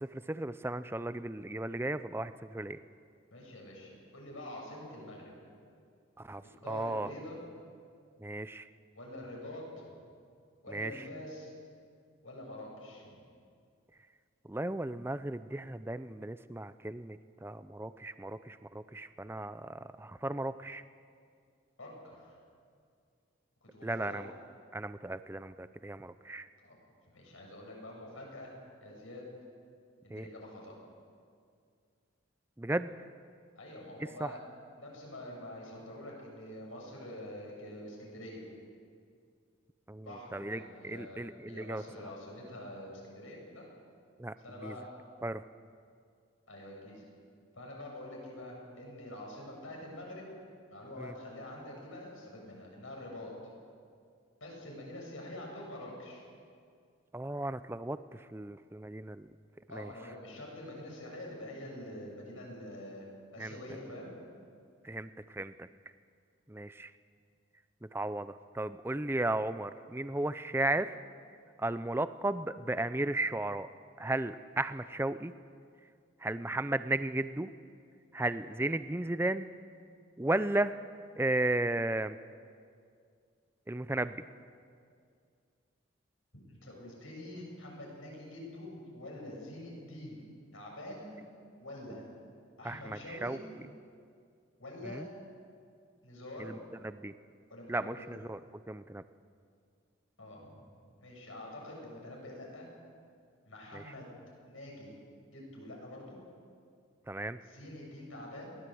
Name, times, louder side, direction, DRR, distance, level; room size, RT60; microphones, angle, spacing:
voice 1, 0.1-2.8 6.2-6.4 6.7-7.1 8.2-8.7 10.7-10.9 14.5-20.8 23.8-24.3 24.7-26.5 30.1-30.2 32.6-32.9 34.2-34.3 39.9-40.1 40.3-41.8 44.2-44.3 44.6-44.7 45.2-45.4 51.0-51.1 57.1-59.3 59.7-59.9 63.4-63.6 64.8-65.7 66.5-66.9 67.9-70.9 71.6-73.7 74.0-75.3 76.2-77.5 78.1-79.5 80.2-80.7 81.2-82.2 83.7-84.2 92.6-93.4 94.9-95.1 96.4-96.6 96.8-97.1 97.7-98.4 98.7-99.0 103.7-103.8 107.1-107.4, right 2 dB, 10° right, 12 dB, 0.5 m, -35 dB
voice 2, 3.3-5.3 6.4-7.4 9.0-9.9 10.6-11.5 12.2-13.2 21.8-22.4 23.6-24.3 26.6-26.8 27.1-29.3 30.0-30.7 33.6-34.4 34.8-38.4 40.0-43.7 44.4-44.8 46.5-47.0 47.5-50.3 50.7-53.3 54.4-56.2 59.7-63.1 63.3-64.1 86.5-90.2 90.5-91.2 91.6-92.1 92.6-93.4 94.6-95.0 96.0-96.5 97.5-98.0 100.2-102.7 103.5-104.1 104.5-105.0 105.3-106.2 107.4-108.6, left 1 dB, 80° left, -1 dB, 7.3 m, -46 dB
22.5 x 18.5 x 7.8 m, 2.2 s
head